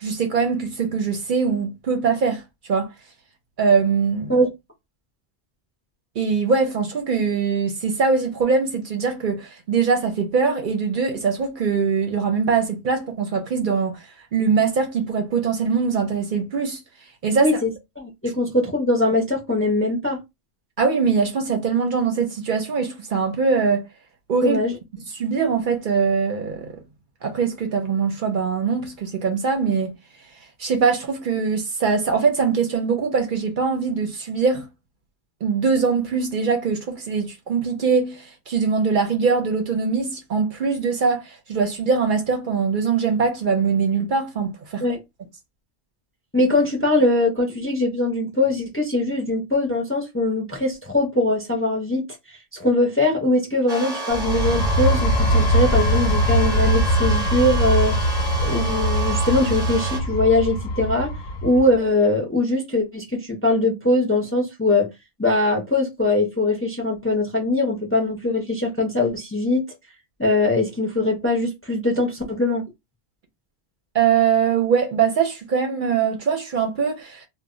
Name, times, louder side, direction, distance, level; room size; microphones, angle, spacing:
voice 1, 0.0-2.4 2.7-2.9 3.6-4.4 6.2-14.1 14.3-16.8 17.2-17.5 20.8-23.8 24.3-24.6 25.1-26.8 27.2-29.9 30.6-34.7 35.4-44.8 73.9-77.3, right 5 dB, 60° right, 0.6 m, -22 dB
voice 2, 18.0-20.2 24.4-24.8 44.8-45.0 46.3-58.0 58.4-61.1 61.4-64.9 65.2-69.6 70.2-72.6, left 2 dB, 15° left, 0.5 m, -21 dB
sound 1, 53.7-60.0, right 3 dB, 5° right, 0.9 m, -31 dB
sound 2, 54.1-61.7, right 1 dB, 55° left, 0.7 m, -21 dB
2.1 x 2.1 x 3.6 m
omnidirectional pair, 1.1 m